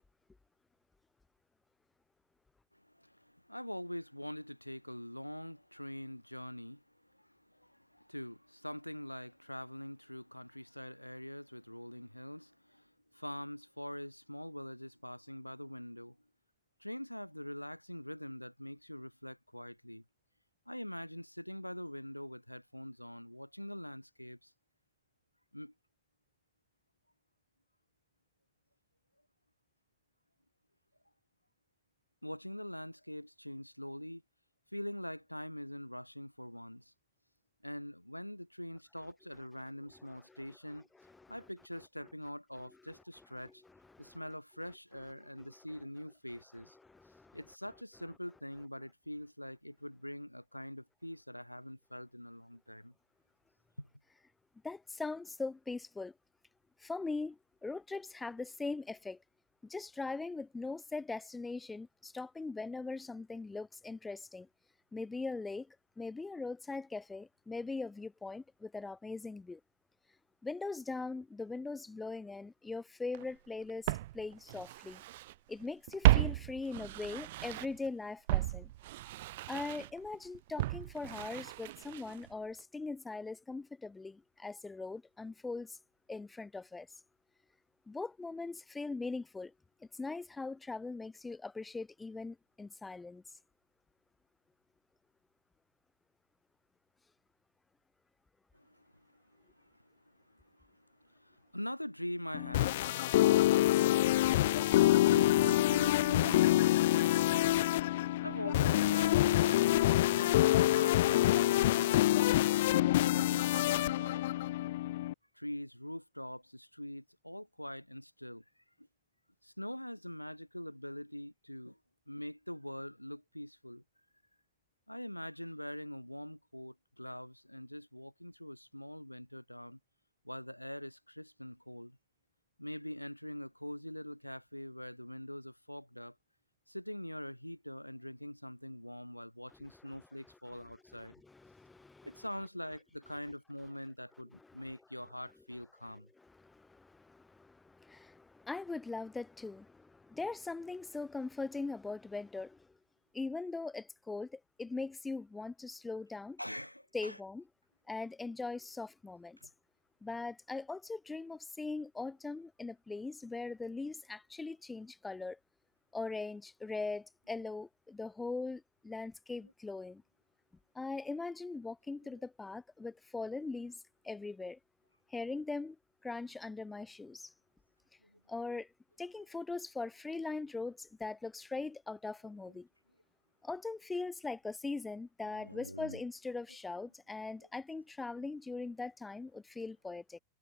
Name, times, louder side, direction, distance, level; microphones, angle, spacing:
voice 1, 2.7-6.8 7.1-16.2 16.8-20.0 20.7-24.5 25.5-25.7 32.2-34.2 34.7-36.9 37.6-40.9 41.3-43.6 44.0-46.8 47.3-52.9 53.8-53.9 98.5-103.8 105.1-106.9 108.2-114.2 115.4-118.4 118.8-118.9 119.4-121.8 122.1-123.8 124.9-129.8 130.2-132.0 132.6-136.1 136.7-141.2 142.0-146.1 156.4-157.2 159.4-159.5 169.4-169.5 178.0-178.2 178.5-178.6 185.2-186.0, equal, 90° left, 3.8 m, -44 dB
voice 2, 40.1-40.4 41.1-41.3 43.4-43.5 43.9-44.2 46.8-47.4 54.6-56.1 56.8-59.2 59.6-64.5 64.9-69.6 70.4-75.0 75.5-78.7 79.5-85.8 86.1-86.9 87.9-89.5 89.9-93.2 139.9-140.0 140.9-142.1 144.4-144.6 146.3-152.7 153.1-156.4 156.9-157.4 157.9-159.4 160.0-165.4 165.9-170.0 170.7-173.8 174.0-174.6 175.1-175.8 176.0-177.3 178.3-178.7 179.0-182.7 183.4-190.2, left 3 dB, 10° left, 0.8 m, -41 dB
Walk footsteps, 73.1-73.2 73.9-75.3 75.6-77.9 78.3-82.3 82.6-82.7, right 17 dB, 55° right, 1.2 m, -33 dB
sound 1, 102.3-115.1, left 15 dB, 55° left, 0.4 m, -27 dB
figure-of-eight pair, 90°, 0 cm